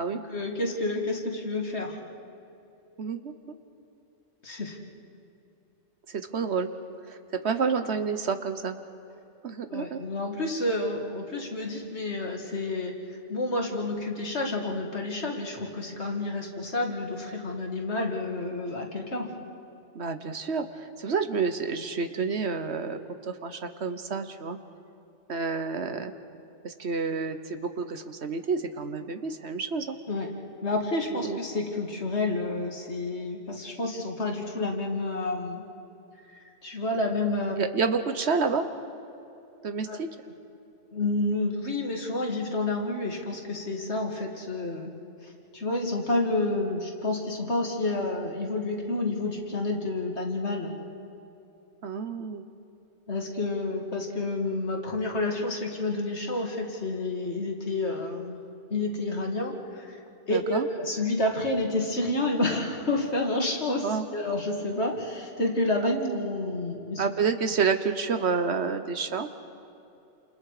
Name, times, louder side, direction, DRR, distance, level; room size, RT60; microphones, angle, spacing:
voice 1, 0.1-2.0 4.4-4.8 9.7-19.3 30.1-30.3 30.6-35.6 36.6-37.6 39.9-40.0 40.9-44.9 45.2-50.8 53.1-58.4 58.7-60.0 60.3-67.0, left 2 dB, 65° left, 1 dB, 2.6 m, -29 dB
voice 2, 3.0-3.5 6.1-6.7 7.1-8.8 9.4-10.0 19.9-24.6 25.3-26.1 26.6-30.0 31.1-31.4 37.6-38.7 39.6-40.1 51.8-52.4 60.3-60.7 63.8-64.0 65.8-66.3 67.0-69.3, right 5 dB, 65° right, 8 dB, 1.3 m, -29 dB
29.0 x 28.0 x 4.9 m, 2.8 s
omnidirectional pair, 1.2 m